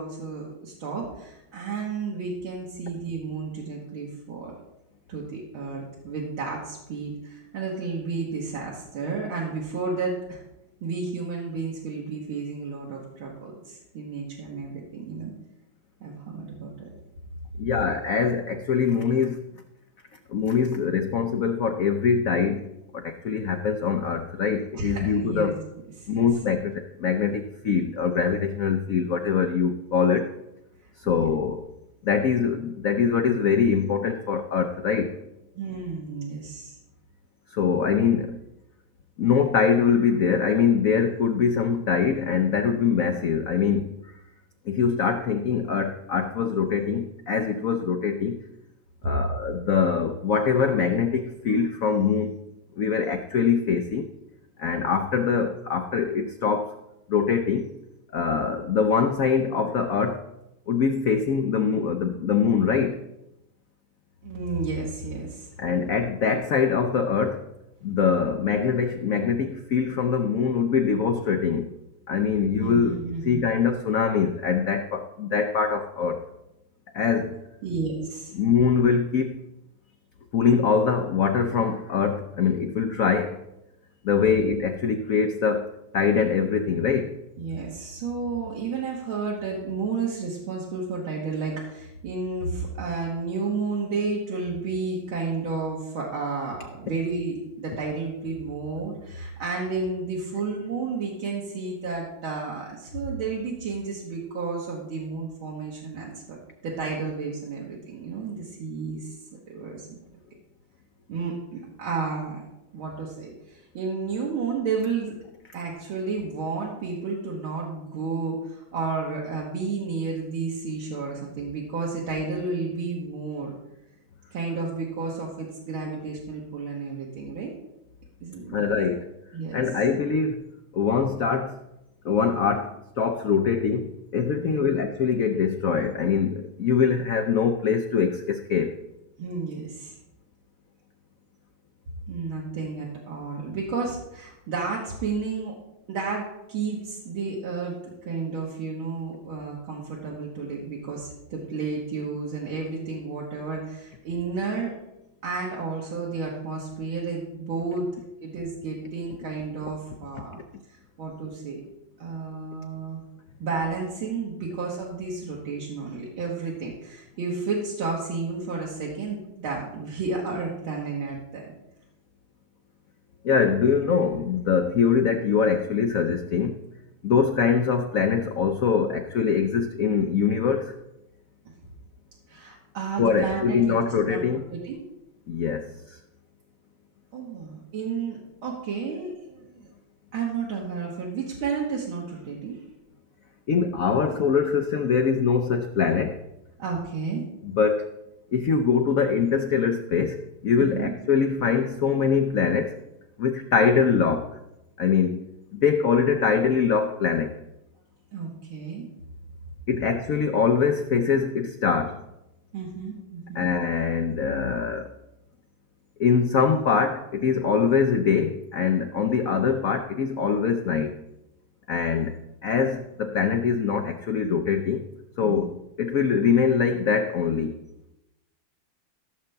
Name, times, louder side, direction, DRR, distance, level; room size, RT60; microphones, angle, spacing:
voice 1, 0.0-4.5 5.1-10.4 10.8-15.3 16.0-16.9 24.7-25.5 26.0-26.2 31.1-31.3 35.6-36.8 49.0-49.1 64.2-65.5 72.5-73.5 77.6-78.3 87.4-106.4 106.6-109.2 109.5-109.9 111.1-112.4 112.7-115.2 115.5-123.5 124.3-127.5 128.2-128.6 129.3-129.6 134.4-134.7 139.2-140.0 142.1-145.5 145.9-154.7 155.2-157.9 158.2-160.4 160.7-161.6 162.0-163.0 163.4-171.5 182.3-183.8 184.1-184.2 184.5-184.8 187.1-189.7 190.1-192.6 196.6-197.2 200.6-200.9 208.1-208.9 212.5-213.5 225.2-225.5, right 4 dB, 80° right, -3 dB, 2.2 m, -32 dB
voice 2, 17.6-19.4 20.3-22.7 22.9-25.6 26.1-30.3 31.0-31.6 32.0-35.2 37.5-38.4 39.2-44.0 44.7-48.4 49.0-52.4 52.8-54.1 54.6-56.7 57.1-57.7 58.1-60.3 60.7-63.0 65.6-67.5 67.8-71.7 72.1-73.0 73.2-76.2 76.9-77.4 78.3-79.4 80.3-83.4 84.0-85.7 85.9-87.2 128.5-129.1 129.5-130.4 130.7-131.6 132.0-138.7 160.3-160.4 173.2-176.6 177.0-180.7 183.0-184.4 185.3-186.0 193.5-196.2 197.4-197.9 198.3-202.8 203.2-204.4 204.8-207.3 209.7-212.0 213.3-214.9 216.0-221.0 221.7-224.8 225.2-227.5, left 6 dB, 80° left, 6 dB, 0.7 m, -23 dB
15.5 x 6.7 x 3.5 m, 0.89 s
omnidirectional pair, 2.2 m